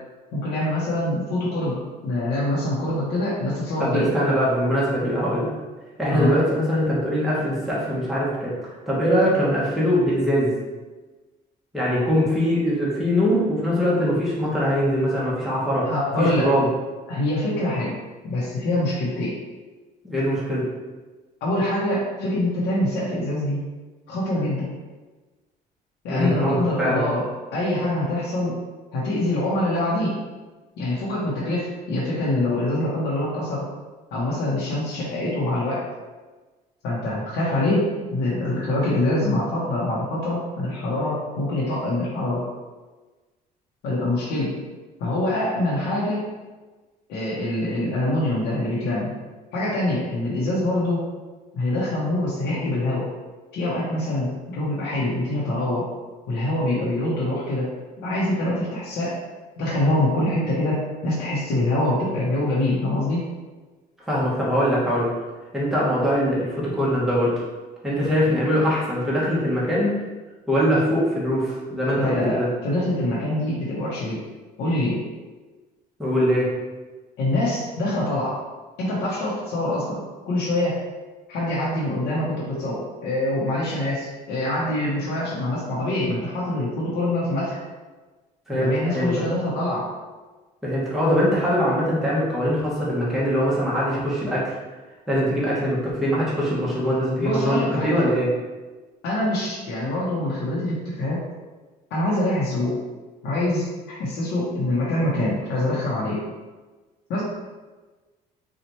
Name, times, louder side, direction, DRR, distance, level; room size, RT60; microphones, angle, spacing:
voice 1, 0.3-4.1 6.1-6.3 15.8-16.5 17.1-18.0 18.2-19.4 21.4-23.6 24.1-24.7 26.0-27.2 27.5-28.6 28.9-30.2 30.8-33.7 34.1-35.8 36.8-42.4 43.8-44.5 45.0-46.2 47.1-49.1 49.5-51.1 51.5-53.1 53.5-55.9 56.3-57.7 58.0-59.2 59.6-63.3 68.0-68.1 72.0-74.2 74.6-75.0 77.2-78.4 78.8-80.0 80.2-80.8 81.3-87.6 88.6-89.9 97.2-97.9 99.0-101.2 101.9-102.8 103.2-106.2 107.1-107.2, left 1 dB, 80° left, -6 dB, 0.9 m, -24 dB
voice 2, 3.8-5.5 6.0-8.5 8.9-10.5 11.7-15.9 16.2-16.7 20.0-20.7 26.1-27.0 64.1-65.1 65.5-67.3 67.8-69.9 70.5-72.0 72.3-72.5 76.0-76.5 88.5-89.1 90.6-94.5 95.1-98.3, equal, ahead, -8 dB, 1.0 m, -22 dB
4.2 x 2.4 x 3.0 m, 1.3 s
cardioid pair, 110°, 17 cm